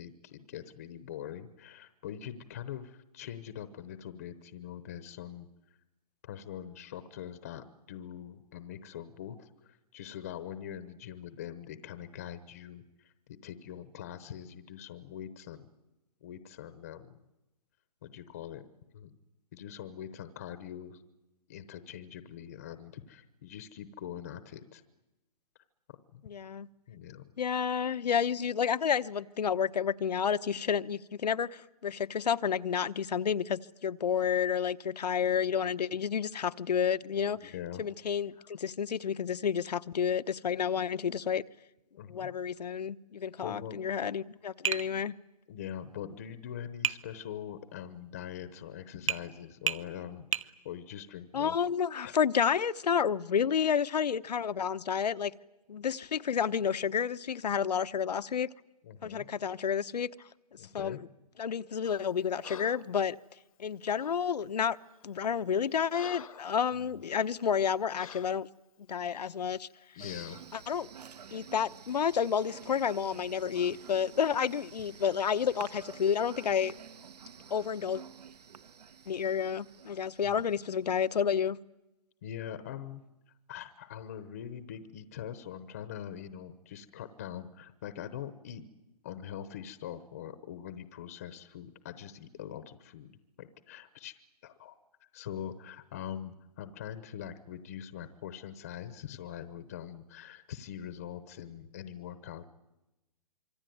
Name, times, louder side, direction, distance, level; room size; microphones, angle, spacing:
voice 1, 0.0-5.5 6.2-15.7 16.2-17.2 18.0-18.7 18.9-19.1 19.5-21.0 21.5-24.8 26.1-26.2 26.9-27.3 37.4-37.8 42.0-42.3 43.4-43.8 45.5-51.6 52.0-52.2 58.8-59.3 60.6-61.0 66.9-67.0 69.9-70.4 80.2-80.4 82.2-83.0 83.5-88.6 89.0-94.8 95.1-102.4, left 9 dB, 20° left, 0.9 m, -43 dB
voice 2, 26.2-26.7 27.4-37.5 37.8-41.4 42.1-45.1 51.3-55.3 55.7-58.5 59.0-60.1 60.7-61.0 61.4-63.2 63.6-64.8 65.0-68.5 68.9-69.7 70.5-70.9 71.3-76.7 77.5-78.0 79.1-81.6, left 7 dB, 80° left, 1.0 m, -30 dB
Tap, 44.6-44.9 46.8-47.0 49.1-49.3 49.7-49.8 50.3-50.5, right 8 dB, 55° right, 1.1 m, -30 dB
Breathing, 61.8-62.1 62.4-62.9 64.0-64.3 64.9-65.1 65.5-66.6 67.0-67.2 68.0-68.4 69.1-69.3 70.0-70.5, left 7 dB, 60° left, 1.0 m, -48 dB
sound 1, 70.0-81.2, right 7 dB, 75° right, 1.8 m, -51 dB
26.0 x 24.5 x 9.4 m
hypercardioid pair, 180°, 21 cm